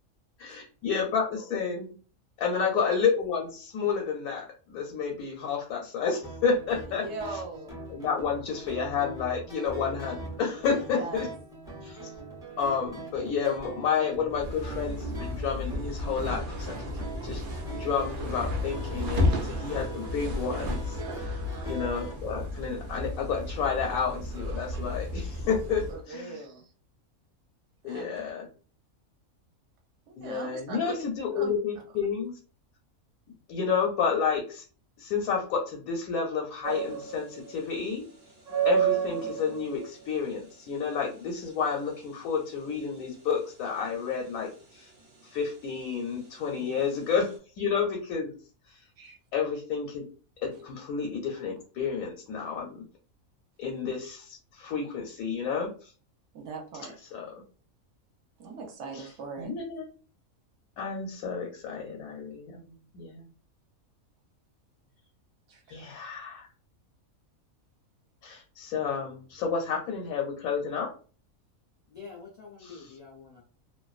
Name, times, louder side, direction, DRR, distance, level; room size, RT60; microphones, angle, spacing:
voice 1, 0.4-1.9 2.4-7.4 7.9-11.3 11.8-12.1 12.6-17.4 17.8-21.4 21.6-26.4 27.8-28.5 30.2-32.3 33.5-34.6 35.0-38.1 38.6-44.9 45.2-48.3 49.3-50.0 50.4-52.8 53.6-55.9 57.1-57.3 58.9-59.1 59.4-59.8 60.8-63.3 65.7-66.5 68.2-70.9 72.6-72.9, left 6 dB, 85° left, 1 dB, 1.0 m, -30 dB
voice 2, 2.5-3.0 6.9-7.7 10.8-11.3 25.9-26.7 27.8-28.1 30.1-31.0 31.3-31.5 46.6-46.7 47.2-47.3 49.0-49.2 50.5-50.6 56.3-57.0 58.4-59.5 65.5-65.8, right 3 dB, 65° right, 2 dB, 0.9 m, -40 dB
In the Pursuit, 6.2-22.1, right 2 dB, 5° right, 0.5 m, -42 dB
sound 1, 14.3-26.0, left 1 dB, 80° right, 0.4 m, -33 dB
sound 2, 36.6-47.4, right 11 dB, 35° right, 0.8 m, -34 dB
voice 3, 71.9-73.4, left 5 dB, 65° left, -3 dB, 0.3 m, -47 dB
2.5 x 2.1 x 2.3 m, 0.40 s
omnidirectional pair, 1.5 m